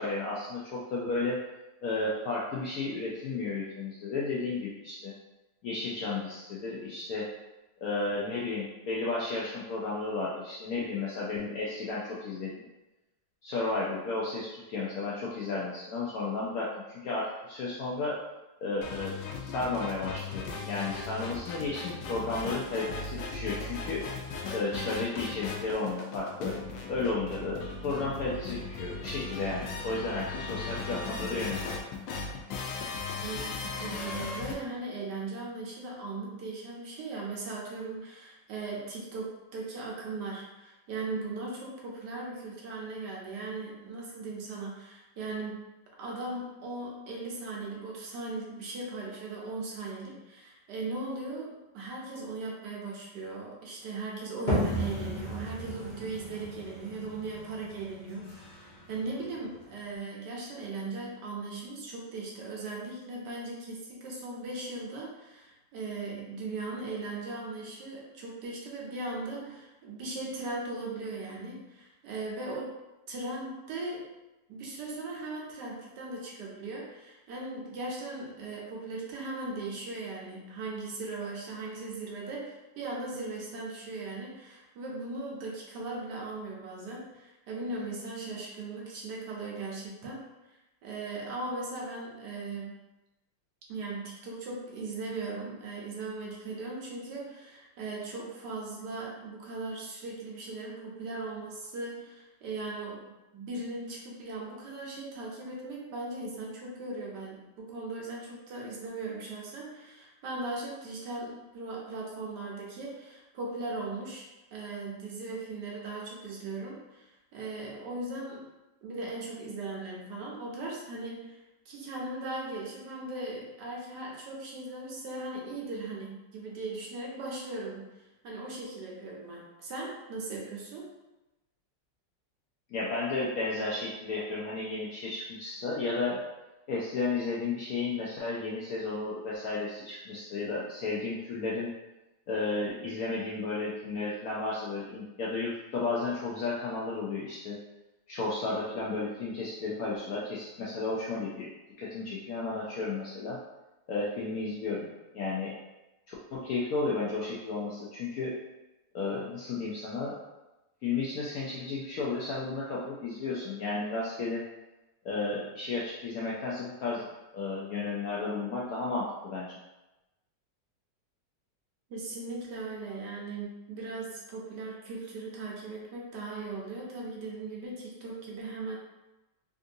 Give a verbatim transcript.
Yani aslında çok da böyle e, farklı bir şey üretilmiyor ülkemizde de. Dediğin gibi işte Yeşilçam dizisidir. İşte e, ne bileyim belli başlı yarışma programları vardır. İşte ne bileyim mesela benim eskiden çok izlediğim Survivor ve O Ses Türkiye mesela ben çok izlerdim eskiden ama sonradan bıraktım. Çünkü artık bir süre sonra e, e, sarmamaya başlıyor. Yani sarmamasını geçtim programların kalitesi düşüyor. Çünkü e, çıkaracağı içerikleri olmuyor farklı. Öyle olunca da program kalitesi düşüyor. Bu şekilde yani. O yüzden herkes sosyal platformlara yöneliyor. Ve hani eğlence anlayışı da anlık değişen bir şey ya. Mesela atıyorum e, TikTok'taki akımlar. Yani bunlar çok popüler bir kültür haline geldi. Yani nasıl diyeyim sana? Yani adam o elli saniyelik, otuz saniyelik bir şey paylaşıyor ya da on saniyelik. E, ne oluyor? Herkes onu yapmaya başlıyor. İşte herkes o yüzden eğleniyor. Herkes o videoyu izleyerek eğleniyor ya da onu yaparak eğleniyor. Yani ne bileyim, e, gerçekten eğlence anlayışımız çok değişti. Özellikle bence kesinlikle son beş yılda e, dünyanın eğlence anlayışı çok değişti ve bir anda bir şey trend olabiliyor yani. E, ve o trendde bir süre sonra hemen trendlikten de çıkabiliyor. Yani gerçekten e, popülarite hemen değişiyor yani. Hangisi revaçta, hangisi zirvede bir anda zirvesinden düşüyor yani. Ve bunu dakikalar bile almıyor bazen. Ya bilmiyorum, insan şaşkınlık içinde kalıyor gerçekten. E, ama mesela ben e, yani TikTok çok izlemiyorum. E, izlememeye dikkat ediyorum çünkü e, çok fazla bu kadar sürekli bir şeylerin popüler olması, e, yani birinin çıkıp yani bu kadar şey takip etmek bence insan çok yoruyor. Ben bu konuda o yüzden çok da izlemiyorum şahsen. Ben daha çok dijital pra- platformlardaki popüler olmuş e, dizi ve filmleri daha çok izliyorum. E, o yüzden bir de en çok izlenenleri falan o tarz, hani ki kendimi daha geliştirip hem de eğer ki her çok kişi izlemişse hani iyidir hani gibi diye düşünerek başlıyorum. Hani o şekilde yapıyorum ben. Sen nasıl yapıyorsun? Ya ben de benzer şekilde yapıyorum. Hani yeni bir şey çıkmışsa ya da eskiden izlediğim bir şeyin mesela yeni sezonu vesairesi çıkmışsa ya da sevdiğim türlerin e, izlemediğim böyle filmleri falan varsa böyle ya da YouTube'da bazen çok güzel kanallar oluyor işte. Shorts'larda falan böyle film kesitleri paylaşıyorlar. Kesit mesela hoşuma gidiyor. Dikkatimi çekiyor. Hemen açıyorum mesela. E, filmi izliyorum. Yani çok, çok keyifli oluyor bence o şekilde olması. Çünkü e, nasıl diyeyim sana, filmin içinde seni çekecek bir şey oluyor. Sen buna kapılıp izliyorsun. Yani rastgele e, bir şey açıp izlemektense bu tarz e, yönelimlerde bulunmak daha mantıklı bence. Kesinlikle öyle. Yani biraz popüler kültürü takip etmek daha iyi oluyor. Tabii ki dediğim gibi TikTok gibi hemen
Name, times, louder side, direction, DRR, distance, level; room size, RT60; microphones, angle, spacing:
voice 1, 0.0-1.4 1.8-5.1 5.6-7.3 7.8-12.6 13.4-18.2 18.6-19.2 19.4-24.0 24.5-26.6 26.9-31.7 132.7-136.2 136.7-141.7 142.3-147.6 148.1-151.5 151.8-153.4 153.9-154.9 155.1-155.5 156.1-158.3 158.9-160.1 160.8-164.4 165.0-167.1 167.3-169.6, left 3 dB, 75° left, -5 dB, 0.8 m, -33 dB
sound 1, 18.8-34.5, left 4 dB, 90° left, 1.3 m, -38 dB
voice 2, 33.2-45.6 46.0-72.7 73.1-74.1 74.5-92.8 93.7-118.5 118.8-130.9 171.9-178.8, right 3 dB, 70° right, -3 dB, 1.3 m, -38 dB
sound 2, 54.5-59.9, equal, 40° left, 0.7 m, -35 dB
3.5 x 2.6 x 2.6 m, 1.0 s
omnidirectional pair, 2.0 m